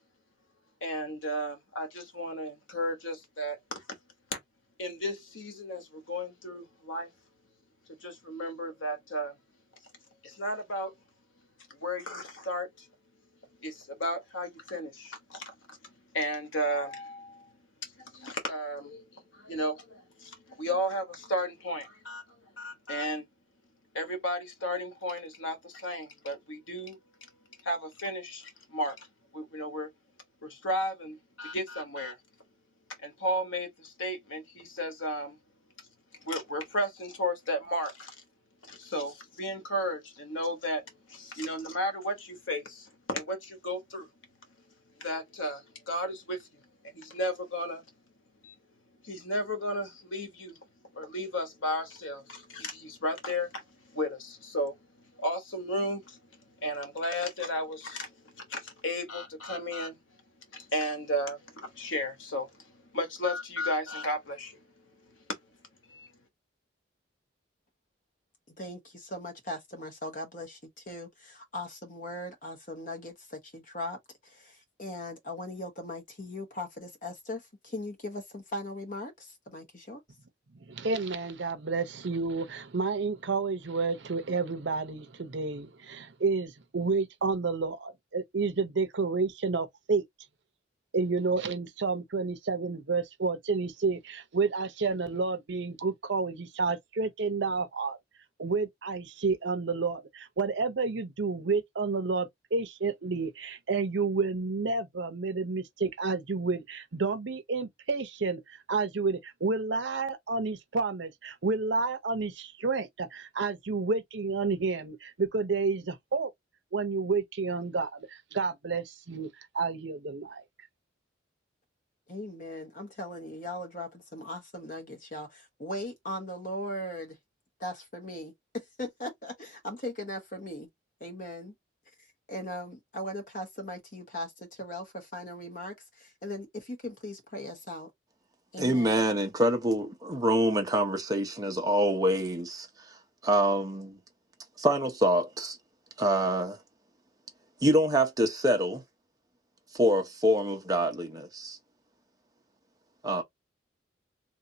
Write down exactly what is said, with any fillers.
And uh, I just want to encourage us that in this season, as we're going through life, to just remember that uh, it's not about where you start, it's about how you finish. And, uh, um, you know, we all have a starting point, and everybody's starting point is not the same, but we do have a finish mark. We, you know, we're we're striving to get somewhere. And Paul made the statement. He says, um, we're, we're pressing towards that mark. So be encouraged and know that, you know, no matter what you face and what you go through, that uh, God is with you, and He's never gonna He's never gonna leave you or leave us by ourselves. He's right there with us. So awesome room, and I'm glad that I was able to come in and uh, share. So much love to you guys, and God bless you. Thank you so much, Pastor Marcel. God bless you too. Awesome word, awesome nuggets that you dropped. And I want to yield the mic to you, Prophetess Esther. Can you give us some final remarks? The mic is yours. Amen. God bless you. My encouragement to everybody today is wait on the Lord. It is the declaration of faith. And you know, in Psalm twenty-seven, verse fourteen, he says, wait I say on the Lord, being good courage, he shall strengthen thy heart. Wait, I say on the Lord. Whatever you do, wait on the Lord patiently, and you will never make a mistake as you wait. Don't be impatient as you wait. Rely on His promise. Rely on His strength as you're waiting on Him, because there is hope when you're waiting on God. God bless you. I'll yield the mic. Amen. I'm telling you, y'all are dropping some awesome nuggets, y'all. Wait on the Lord. That's for me. I'm taking that for me. Amen. And um, I want to pass the mic to you, Pastor Terrell, for final remarks. And then if you can please pray us out. Amen. Amen. Incredible room and conversation as always. Um, final thoughts. Uh, you don't have to settle for a form of godliness. Uh,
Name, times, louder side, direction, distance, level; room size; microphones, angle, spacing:
voice 1, 0.8-3.8 4.3-4.4 4.8-7.1 8.0-9.4 10.2-10.9 11.8-12.7 13.6-15.5 16.1-17.5 18.1-22.2 22.6-23.2 23.9-27.0 27.6-28.9 29.3-29.9 30.4-32.2 33.0-35.4 36.2-38.1 38.6-40.8 41.1-44.1 45.0-46.5 46.9-47.8 48.4-48.5 49.0-50.6 50.9-53.6 53.9-54.8 55.2-56.2 56.6-60.0 60.5-62.5 62.9-64.5 65.9-66.1, equal, 80° left, 1.2 m, -33 dB
voice 2, 68.6-74.0 74.2-80.0 122.1-127.2 127.6-130.7 131.0-131.5 132.3-137.9 138.5-139.1, left 1 dB, 40° left, 1.1 m, -39 dB
voice 3, 80.5-90.0 90.9-98.0 98.4-116.3 116.7-119.3 119.5-120.4, right 4 dB, 65° right, 0.7 m, -30 dB
voice 4, 138.6-143.0 143.2-144.0 144.6-145.6 146.0-146.6 147.6-148.8 149.7-151.6 153.0-153.2, equal, 20° right, 0.7 m, -26 dB
3.3 x 2.6 x 2.7 m
head